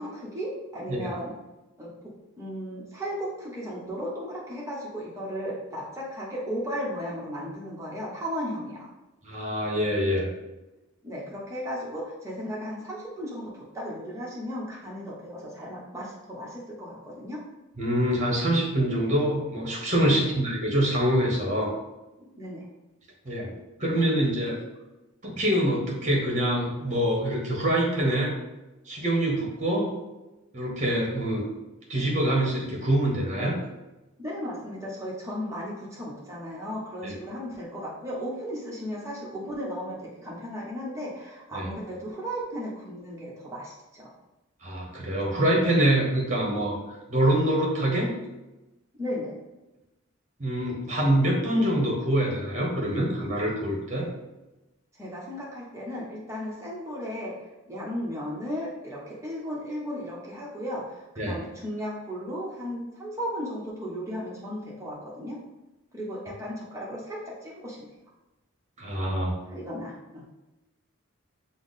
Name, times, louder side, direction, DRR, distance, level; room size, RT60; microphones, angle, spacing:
voice 1, 0.0-1.3 1.8-8.9 11.0-17.4 20.0-20.4 22.2-22.7 34.2-44.1 49.0-49.3 54.0-54.1 54.9-65.4 65.9-67.9 69.5-70.3, equal, 15° right, -5 dB, 0.9 m, -35 dB
voice 2, 9.2-10.3 17.8-21.7 23.2-23.5 23.8-24.6 25.2-28.3 28.9-29.9 30.5-31.5 31.9-33.6 37.0-37.1 41.5-41.7 44.6-46.8 47.1-48.1 50.4-54.1 61.2-61.4 68.8-69.3, right 1 dB, 35° right, -2 dB, 1.1 m, -25 dB
5.6 x 2.0 x 4.0 m, 1.0 s
head